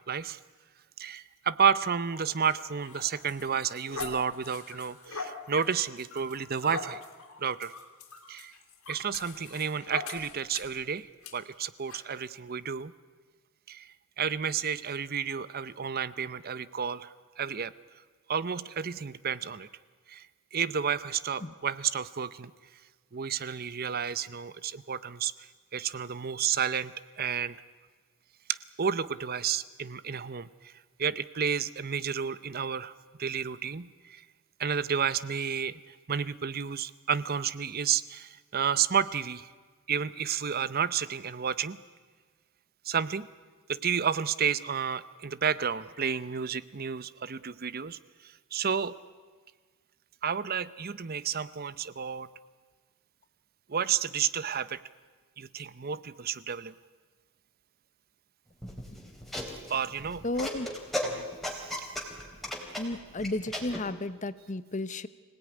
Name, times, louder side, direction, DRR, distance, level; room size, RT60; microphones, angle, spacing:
voice 1, 0.1-0.4 1.0-7.0 7.4-7.7 8.3-8.5 8.9-12.9 13.7-17.7 18.3-19.7 20.1-20.3 20.5-22.5 23.1-27.6 28.5-30.7 31.0-32.9 33.2-34.2 34.6-35.8 36.1-39.5 39.9-41.8 42.8-43.3 43.7-48.9 50.2-52.3 53.7-54.8 55.4-56.7 59.7-60.2 61.1-61.9, right 7 dB, 45° right, 17 dB, 0.7 m, -31 dB
dog-barking scratching whining, 2.1-10.8 11.2-11.4 11.9-12.1, left 4 dB, 70° left, 3.1 m, -42 dB
sound 1, 58.6-63.8, left 1 dB, ahead, 3.6 m, -36 dB
voice 2, 60.2-60.7 62.8-65.1, left 2 dB, 35° left, 15 dB, 0.8 m, -33 dB
25.0 x 17.5 x 9.7 m, 1.5 s
head